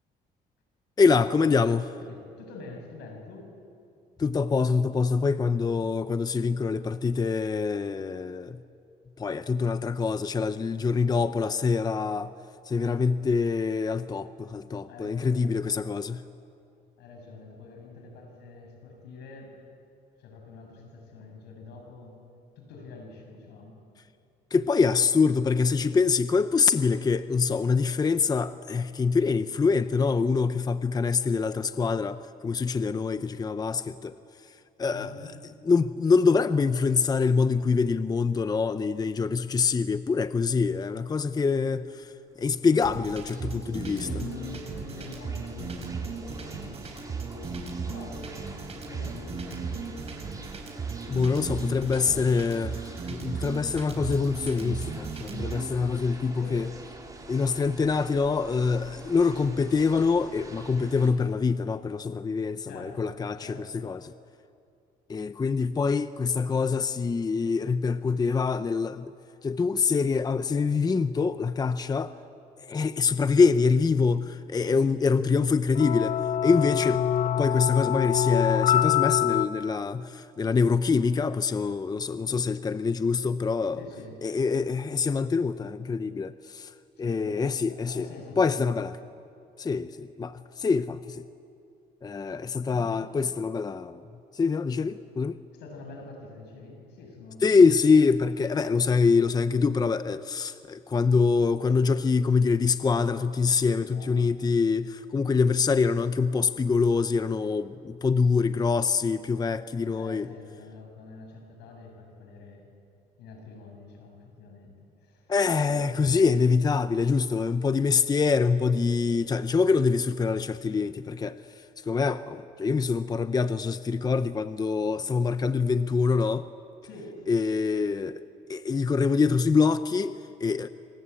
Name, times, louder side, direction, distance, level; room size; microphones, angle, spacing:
voice 1, 1.0-2.0 4.2-8.6 9.2-12.3 12.6-16.2 24.5-34.2 34.4-35.3 35.6-42.1 42.4-44.1 51.1-56.7 57.3-64.1 65.1-69.1 69.4-72.1 72.7-76.2 76.4-77.0 77.4-83.8 84.2-88.1 88.4-89.0 89.6-91.3 92.0-94.0 94.3-95.4 97.4-110.3 115.3-126.5 127.3-128.2 128.5-130.7, left 5 dB, 25° left, 0.7 m, -25 dB
voice 2, 2.1-3.5 14.9-15.4 15.7-16.0 17.0-19.5 20.2-22.2 22.6-23.8 34.9-35.4 43.8-46.8 47.3-50.0 51.4-52.4 56.3-56.7 62.6-63.7 74.7-75.0 76.4-76.8 83.7-84.2 87.0-88.9 92.7-93.4 95.5-97.7 103.7-104.1 109.9-112.7 113.2-115.3 115.7-115.9 126.8-127.2, left 3 dB, 80° left, 7.7 m, -45 dB
sound 1, 42.0-61.1, right 2 dB, 20° right, 4.8 m, -46 dB
sound 2, 42.8-55.7, right 5 dB, 40° right, 5.1 m, -36 dB
sound 3, 75.7-79.5, left 10 dB, 55° left, 1.1 m, -25 dB
27.0 x 26.5 x 8.5 m
cardioid pair, 110°, 17 cm